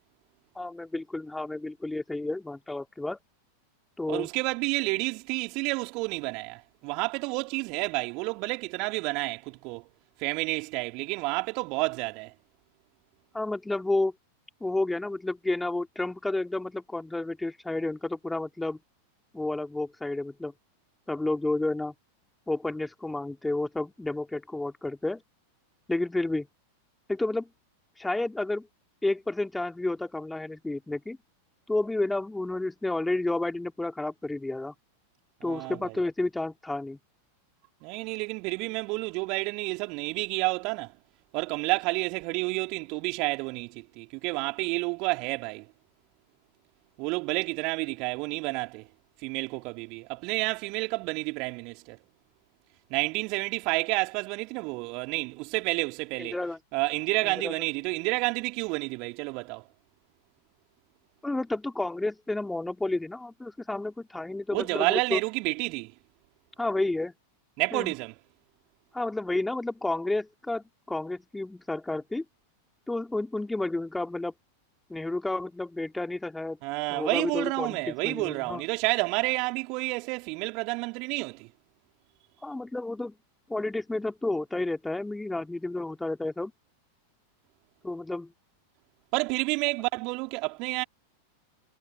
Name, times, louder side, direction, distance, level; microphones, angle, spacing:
voice 1, 0.6-3.2 4.0-4.3 13.3-14.1 14.6-18.8 19.3-20.5 21.1-21.9 22.5-25.2 25.9-26.5 27.1-27.5 28.0-28.7 29.0-31.2 31.7-34.7 35.4-37.0 56.2-56.6 57.2-57.5 61.2-65.2 66.6-67.1 67.7-67.9 68.9-72.3 72.9-74.3 74.9-76.6 76.9-78.6 82.4-83.1 83.5-86.5 87.8-88.3, left 2 dB, 5° left, 3.5 m, -31 dB
voice 2, 4.1-9.8 10.2-12.3 35.4-36.0 37.8-40.9 41.3-45.7 47.0-48.9 49.2-52.0 52.9-56.4 56.7-59.6 64.5-65.9 67.6-68.1 76.6-81.5 89.1-90.8, right 28 dB, 45° right, 3.7 m, -30 dB
figure-of-eight pair, 90°, 0 cm